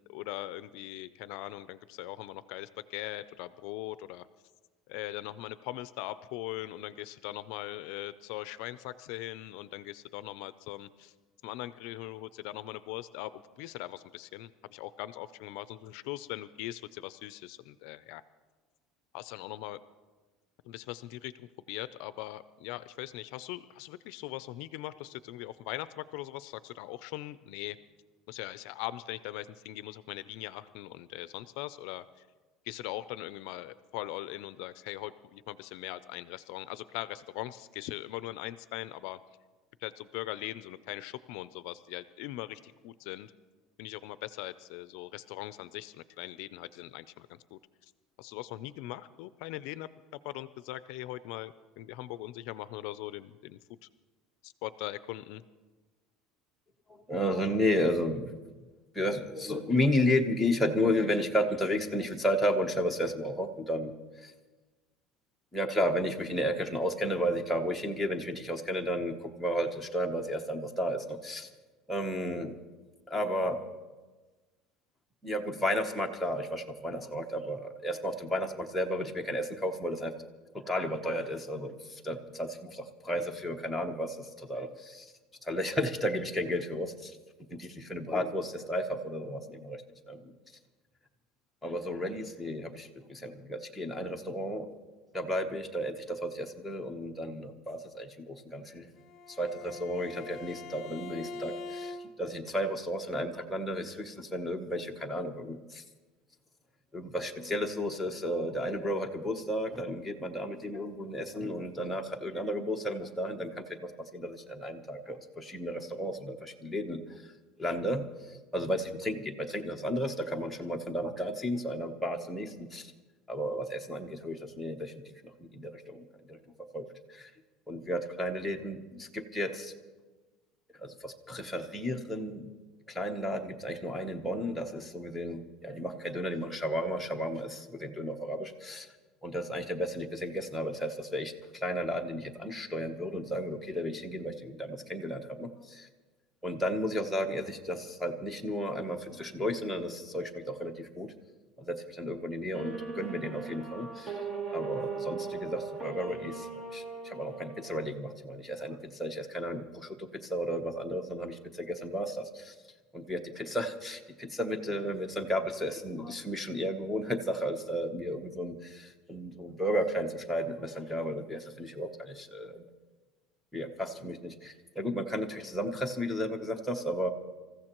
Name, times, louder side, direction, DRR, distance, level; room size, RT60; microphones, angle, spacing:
voice 1, 0.1-4.3 4.9-11.1 11.4-13.3 13.6-18.2 19.1-19.8 20.6-27.8 28.3-32.0 32.7-39.2 39.8-43.3 43.8-47.6 48.2-49.9 50.2-53.8 54.4-55.4, left 16 dB, 65° left, 15 dB, 0.4 m, -40 dB
voice 2, 56.9-58.3 58.9-63.9 64.2-64.3 65.5-71.5 71.9-72.6 73.1-73.8 75.2-80.2 80.7-85.1 85.4-87.2 87.5-89.8 90.1-90.3 91.6-94.7 95.1-98.9 99.3-105.8 106.9-117.2 117.6-122.9 123.3-126.4 126.7-127.3 127.7-129.7 130.8-132.5 132.9-138.9 139.2-145.9 146.4-151.1 151.6-154.2 154.5-162.5 162.9-172.6 173.5-177.1, equal, 5° left, 1 dB, 0.9 m, -33 dB
Bowed string instrument, 99.0-102.3, left 3 dB, 30° left, 1.0 m, -43 dB
sound 1, 152.5-157.9, right 5 dB, 20° right, 1.2 m, -38 dB
26.5 x 14.5 x 3.0 m, 1.3 s
cardioid pair, 165°, 0 cm